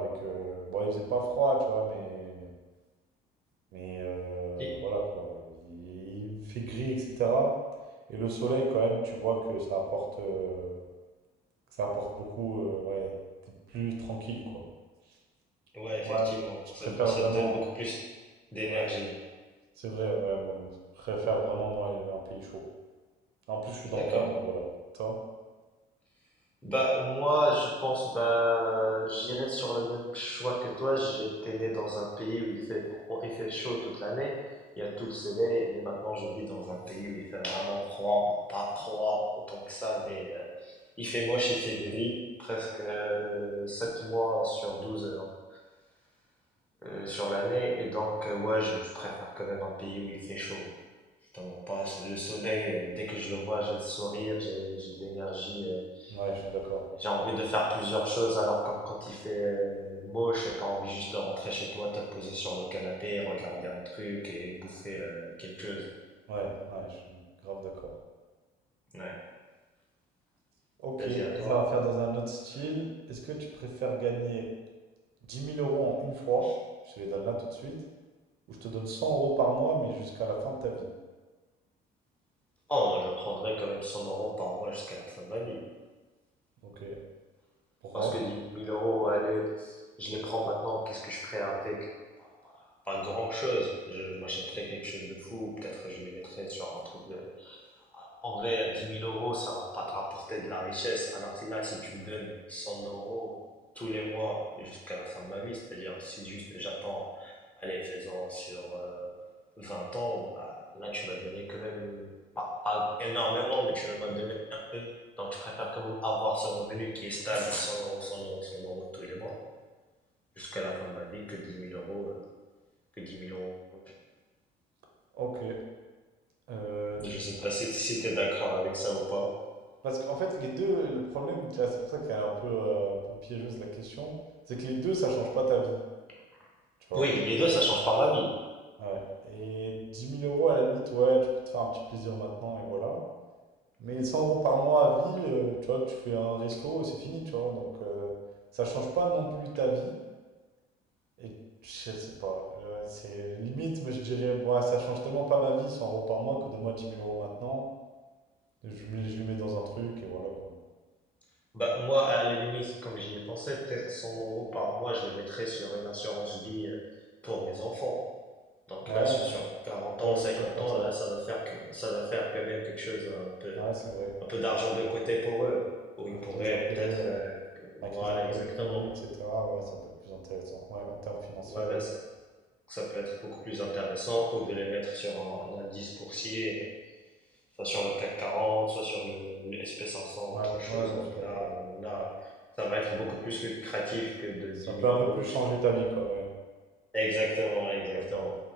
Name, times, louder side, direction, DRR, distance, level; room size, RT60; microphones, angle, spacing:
voice 1, 0.0-2.5 3.7-7.5 8.1-10.7 11.8-13.1 13.7-14.6 16.0-16.3 16.8-17.6 18.7-18.8 19.8-20.7 21.0-22.6 23.5-24.6 25.0-25.2 56.1-56.8 66.3-67.9 70.8-74.5 75.3-76.5 77.0-77.8 78.5-80.9 86.6-87.0 87.8-88.1 125.1-125.6 126.5-127.3 129.8-134.2 134.5-135.8 136.9-137.1 138.8-141.3 141.5-143.0 143.8-148.1 148.5-149.9 151.2-151.3 151.6-157.6 158.6-160.5 168.9-169.4 170.0-170.8 173.5-174.1 176.1-177.2 177.8-178.9 179.2-179.7 180.1-181.8 190.3-191.6 191.9-192.0 194.8-196.3 197.9-198.2, right 4 dB, 70° right, 1 dB, 0.5 m, -31 dB
voice 2, 15.7-18.0 18.5-19.2 23.8-24.3 26.6-34.4 34.8-45.3 46.8-50.7 51.3-56.1 57.0-65.9 68.9-69.2 71.0-71.6 82.7-85.6 87.9-91.9 92.4-92.5 92.9-97.6 97.9-103.3 103.8-107.3 107.6-109.2 109.6-112.1 112.4-114.9 115.2-119.4 120.4-122.2 123.0-123.8 127.0-129.4 136.9-138.3 161.5-166.8 167.2-168.1 168.7-173.6 174.2-175.7 176.0-178.9 181.5-182.0 182.7-186.7 187.6-192.3 192.6-195.5 196.9-198.4, equal, 10° left, -4 dB, 0.6 m, -33 dB
2.6 x 2.3 x 2.9 m, 1.3 s
cardioid pair, 110°, 17 cm